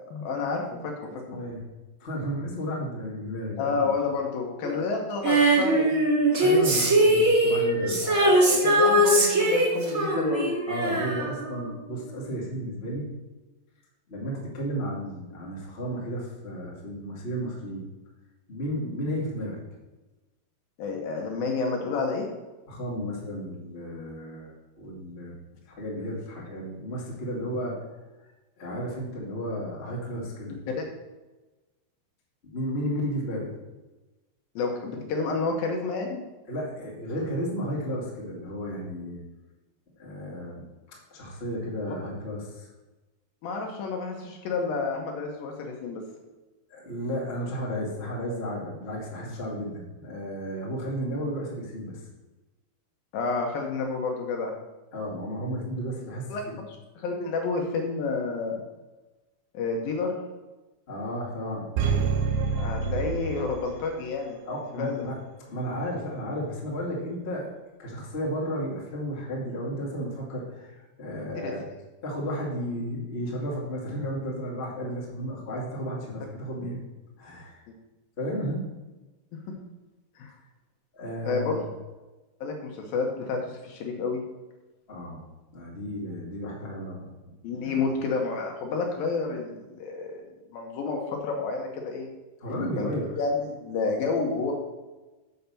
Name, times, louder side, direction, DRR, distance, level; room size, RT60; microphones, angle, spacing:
voice 1, 0.0-1.4 3.6-6.1 8.0-10.5 20.8-22.3 30.8-30.9 34.6-36.2 43.4-46.0 53.1-54.5 56.3-56.4 56.7-58.6 59.5-60.2 62.6-64.4 64.7-65.0 71.4-71.5 80.2-80.3 81.2-81.6 82.4-84.2 87.4-90.2 90.5-92.1 92.8-92.9 93.1-94.6, left 4 dB, 70° left, 1 dB, 2.5 m, -30 dB
voice 2, 1.1-1.6 2.0-3.9 4.6-4.8 6.4-8.1 10.7-13.1 14.1-17.9 18.5-19.6 22.7-25.4 25.7-27.8 28.6-30.6 32.5-33.5 36.5-39.2 40.0-40.6 41.1-42.7 46.7-52.1 54.9-56.6 60.9-61.7 64.5-65.2 65.5-67.5 67.8-71.7 72.0-76.8 77.2-77.6 78.2-78.7 80.9-81.7 84.9-85.2 85.5-87.8 92.4-93.1, equal, 25° left, -4 dB, 1.3 m, -33 dB
Female singing, 5.2-11.9 12.1-12.2, right 1 dB, 30° right, 1.8 m, -21 dB
sound 1, 61.8-63.9 64.3-64.4, right 5 dB, 75° right, 2.2 m, -27 dB
6.9 x 6.0 x 6.8 m, 1.1 s
omnidirectional pair, 4.7 m